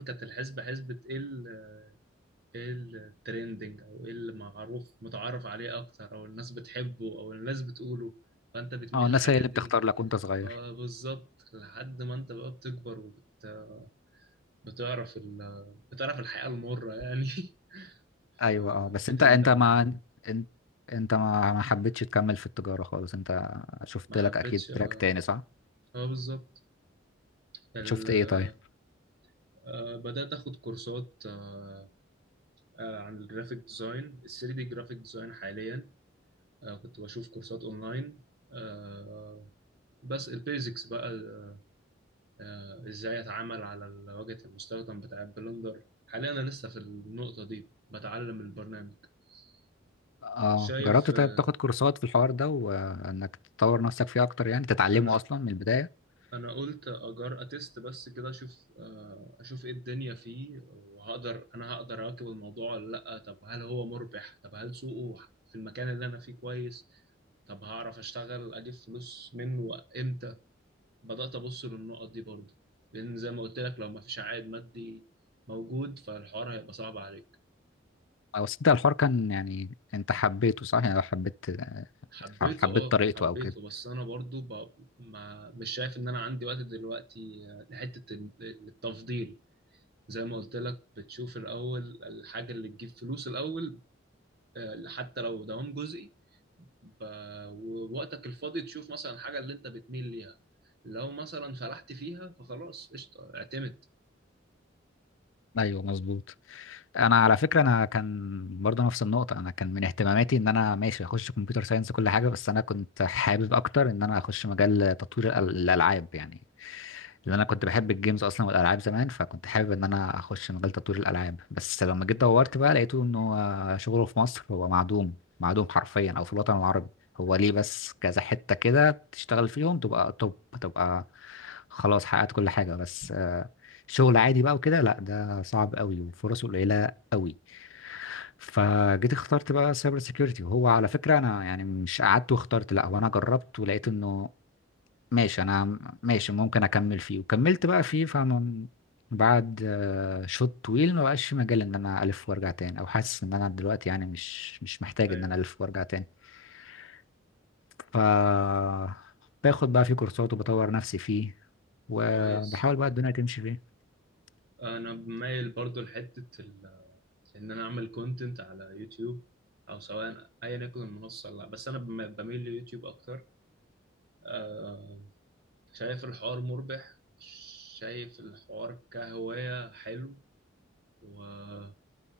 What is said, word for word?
كانت الحسبة حسبة ايه ال- ايه الترندنج، او ايه اللي معروف متعارف عليه اكتر، او الناس بتحبه او الناس بتقوله، فانت اه، بتميل الناس هي اللي للحاجات دي. بتختار لك وانت صغير. اه بالظبط، لحد ما انت بقى بتكبر وبت... بتعرف ال... بتعرف الحياة المرة يعني. ايوه اه، بس انت انت فبتندم ما يعني. انت انت ما ما حبيتش تكمل في التجارة خالص انت؟ ما شفت لك اكيد حبيتش تراك اه. تاني صح؟ اه بالظبط. شفت ال... ايه طيب؟ آه بدأت اخد كورسات آه آه عن الجرافيك ديزاين، ال ثري دي جرافيك ديزاين حاليا. آه كنت بشوف كورسات اونلاين. آه بس البيزكس بقى، آه ازاي اتعامل على واجهة المستخدم بتاع البلندر. حاليا انا لسه في النقطة دي بتعلم البرنامج. اه، جربت شايف طيب آه تاخد كورسات في الحوار ده وانك تطور نفسك فيه اكتر، يعني تتعلمه انا اصلا من البداية؟ انا قلت اجار اتست بس كده، اشوف آه اشوف ايه الدنيا فيه، وهقدر انا هقدر اواكب الموضوع ولا لا. طب هل هو مربح؟ طب هل سوقه في المكان اللي انا فيه كويس؟ طب هعرف اشتغل اجيب فلوس منه امتى؟ بدأت ابص للنقط دي برضه، لان زي ما قلت لك لو ما فيش عائد مادي موجود فالحوار هيبقى صعب عليك. او بس انت الحوار كان يعني انت حبيته صح؟ يعني لو حبيت حبيته حبيت اه طريقته او كده. حبيته، بس انا برضو ب... ما مش شايف ان انا عندي وقت دلوقتي لحتة ال- التفضيل. زي ما قلت لك، بتشوف الاول الحاجة اللي تجيب فلوس الاول، آه، حتى لو دوام جزئي. ب... ووقتك الفاضي تشوف مثلا الحاجة اللي انت بتميل ليها. لو مثلا فلحت فيها فخلاص قشطة اعتمد. ايوه مظبوط. انا على فكره انا كان برضه نفس النقطه، انا كان من اهتماماتي ان انا ماشي اخش كمبيوتر ساينس كل حاجه، بس انا كنت حابب اكتر ان انا اخش مجال تطوير الأل- الالعاب يعني. لان انا كنت بحب الجيمز اصلا والالعاب زمان، فكنت حابب ان انا اخش مجال تطوير الالعاب. بس لما جيت دورت بقى لقيته انه هو شغله في مصر هو معدوم، معدوم حرفيا، او في الوطن العربي. هو ليه بس كذا حته كده تشتغل فيهم تبقى توب، تبقى خلاص حققت كل حاجه، بس آه، شغل عادي بقى وكده لا، ده صعب قوي وفرصه قليله قوي. فجيت اخترت بقى سايبر سيكيورتي. وهو على فكره انا يعني مش قعدت واخترت، لا هو انا جربت ولقيت انه ماشي، انا ماشي ممكن اكمل فيه، وكملت بقى فيه. فانا بعد آه، شوط طويل ما بقاش في مجال ان انا الف وارجع تاني، او حاسس ان انا دلوقتي يعني مش مش محتاج ان ايوه. انا الف وارجع تاني. ف باخد بقى فيه كورسات وبطور نفسي فيه، كويس. وبحاول بقى الدنيا تمشي فيه. انا مايل برضو لحتة ال... ان انا اعمل كونتنت على يوتيوب، او سواء ايا يكن المنصة. لا بس انا بم- بميل ليوتيوب اكتر. آه، شايف الحوار مربح، شايف الحوار كهواية حلو. و...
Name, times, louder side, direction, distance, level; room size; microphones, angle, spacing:
voice 1, 0.0-1.9 2.5-8.2 8.5-9.7 10.4-11.3 11.5-13.1 13.4-13.9 14.6-18.0 18.5-19.9 24.1-25.0 25.9-26.4 27.7-28.5 29.6-31.9 32.7-35.8 36.6-38.2 38.5-39.5 40.0-41.6 42.4-45.8 46.1-49.0 49.3-49.5 50.6-51.4 54.9-55.2 56.3-67.0 67.5-70.4 71.0-72.5 72.9-75.1 75.5-77.2 82.1-89.4 90.1-93.8 94.5-96.1 96.6-100.4 100.8-103.8 133.0-133.1 155.1-155.4 162.1-162.6 164.6-167.0 167.3-169.2 169.7-173.2 174.2-175.1 175.7-180.2 181.0-181.7, right 2 dB, 55° right, 1.6 m, -38 dB
voice 2, 8.9-10.6 18.4-20.0 20.2-20.5 20.9-25.4 27.9-28.5 50.2-51.3 51.6-53.3 53.6-55.9 78.3-81.9 82.4-83.5 105.5-106.2 106.5-126.9 127.2-130.3 130.6-144.3 145.1-148.7 149.1-156.0 156.3-157.0 157.9-159.0 159.4-161.3 161.9-163.6, left 5 dB, 80° left, 0.6 m, -26 dB
12.5 x 9.8 x 7.2 m
head